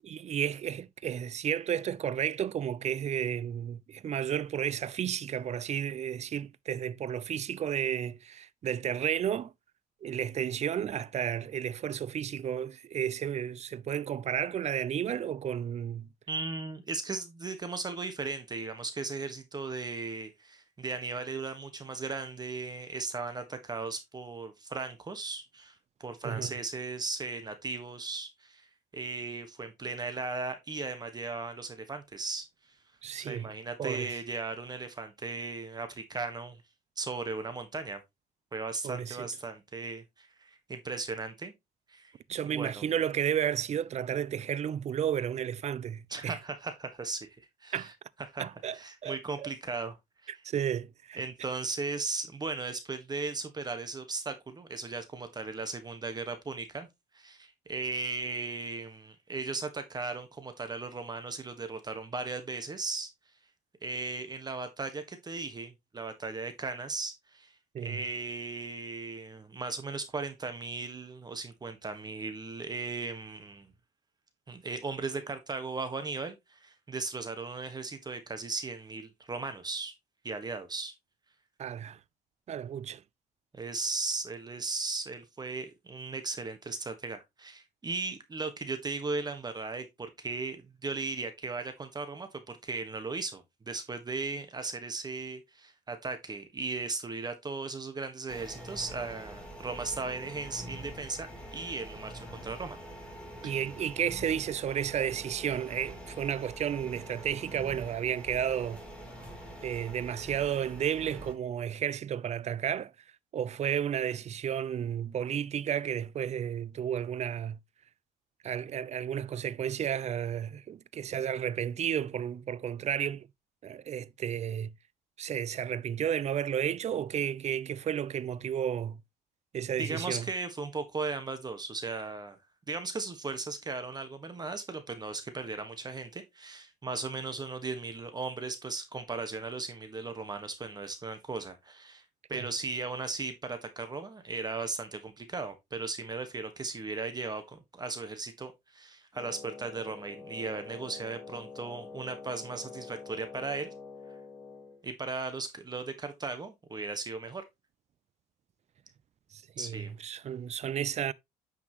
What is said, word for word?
Y y es es es cierto, esto es correcto, como que es, em, es mayor proeza física, por así de decir, desde por lo físico de del terreno, eh, la extensión hasta el esfuerzo físico, eh, ¿se se pueden comparar con la de Aníbal o con? Mm, es que es, digamos, algo diferente. Digamos que ese ejército de, de Aníbal era mucho más grande, estaban atacados por francos, por Ujú, franceses eh, nativos, eh, fue en plena helada y además llevaban los elefantes. O sea, sí, imagínate pobres, llevar un elefante africano sobre una montaña. Fue bastante, pobrecitos. bastante impresionante. Yo me Bueno, imagino lo que debe haber sido tratar de tejerle un pullover a un elefante. sí, muy complicado. Sí, Entonces, bueno, después de superar ese obstáculo, eso ya es como tal en la Segunda Guerra Púnica, eh, ellos atacaron como tal a los romanos y los derrotaron varias veces. Eh, en la batalla que te dije, la batalla de Canas, sí, eh, más o menos cuarenta mil o cincuenta mil em, eh, hombres de Cartago bajo Aníbal destrozaron un ejército de casi cien mil romanos y aliados. a la a la pucha. Es, él, es, él fue un excelente estratega. Y lo que yo te digo de la embarrada de por qué yo le diría que vaya contra Roma fue porque él no lo hizo. Después de hacer ese ataque y destruir a todos esos grandes ejércitos, ah, Roma estaba en ejen- indefensa y él marchó contra Roma. ¿Y, y qué se dice sobre esa decisión? Eh, ¿fue una cuestión estratégica? Bueno, habían quedado eh, demasiado endebles como ejército para atacar, ¿o fue una decisión política que después eh, tuvo alguna, al- a- algunas consecuencias eh, que se haya arrepentido por, por contrario? eh, Este, ¿se, se arrepintió de no haberlo hecho o qué, qué, qué fue lo que motivó esa Digamos decisión? que fue un poco de ambas dos, o sea, digamos que sus fuerzas quedaron algo mermadas, pero pues no es que perdiera mucha gente, más o menos unos diez mil hombres, pues comparación a los cien mil de los romanos, pues no es gran cosa, pero Claro. sí, aún así, para atacar Roma era bastante complicado, pero sí me refiero que si hubiera llevado co- a su ejército a las puertas de Roma y, y haber negociado de pronto una paz más satisfactoria para él y para los, los de Cartago, hubiera sido mejor. Sí, Sí. son, son esas.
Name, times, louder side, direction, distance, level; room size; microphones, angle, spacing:
voice 1, 0.0-9.5 10.0-16.1 26.2-26.5 33.0-33.5 33.8-34.1 38.8-39.3 42.3-46.4 47.7-47.9 48.4-49.5 50.3-51.2 67.7-68.0 81.6-82.0 82.5-83.0 103.4-108.8 109.6-112.9 113.3-117.6 118.4-123.3 123.6-124.7 125.2-129.0 129.5-130.3 142.3-142.5 159.3-161.1, right 9 dB, 40° right, 0.6 m, -32 dB
voice 2, 16.3-25.7 26.0-28.7 28.9-32.5 33.2-36.6 37.0-38.0 38.5-41.5 41.9-42.1 42.5-42.8 46.1-47.3 47.6-47.9 48.2-48.4 48.7-50.0 50.2-50.3 51.2-56.9 57.1-63.1 63.8-67.5 67.8-73.7 74.5-79.9 80.2-80.9 83.5-102.8 103.4-103.5 129.8-132.4 132.7-153.7 154.8-157.4 159.6-159.9, right 3 dB, 25° right, 1.5 m, -37 dB
sound 1, 98.3-111.3, equal, 5° left, 3.5 m, -45 dB
Wind instrument woodwind instrument, 149.1-154.8, left 4 dB, 25° left, 2.7 m, -46 dB
9.9 x 5.8 x 3.0 m
cardioid pair, 110°, 17 cm